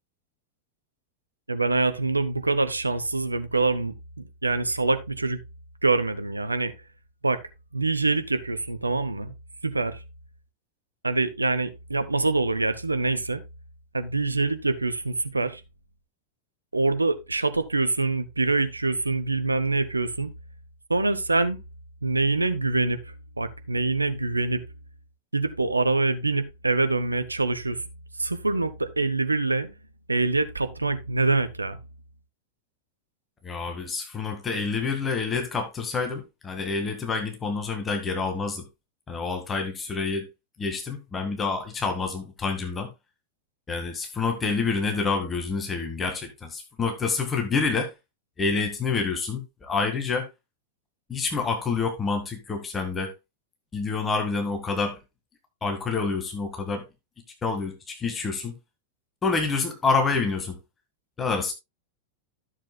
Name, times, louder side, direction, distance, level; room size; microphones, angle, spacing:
voice 1, 1.5-3.9 4.4-5.4 5.8-6.7 7.2-7.4 7.7-9.3 9.6-10.0 11.0-13.4 13.9-15.6 16.7-20.3 20.9-21.6 22.0-24.6 25.3-27.8 28.2-29.7 30.1-31.8, right 3 dB, 80° right, 0.8 m, -25 dB
voice 2, 33.4-38.7 39.1-40.3 40.6-42.9 43.7-47.9 48.4-50.3 51.1-53.1 53.7-55.0 55.6-56.8 57.4-58.5 59.2-60.6 61.2-61.5, left 4 dB, 20° left, 1.8 m, -27 dB
13.0 x 7.3 x 2.3 m
figure-of-eight pair, 90°, 0 cm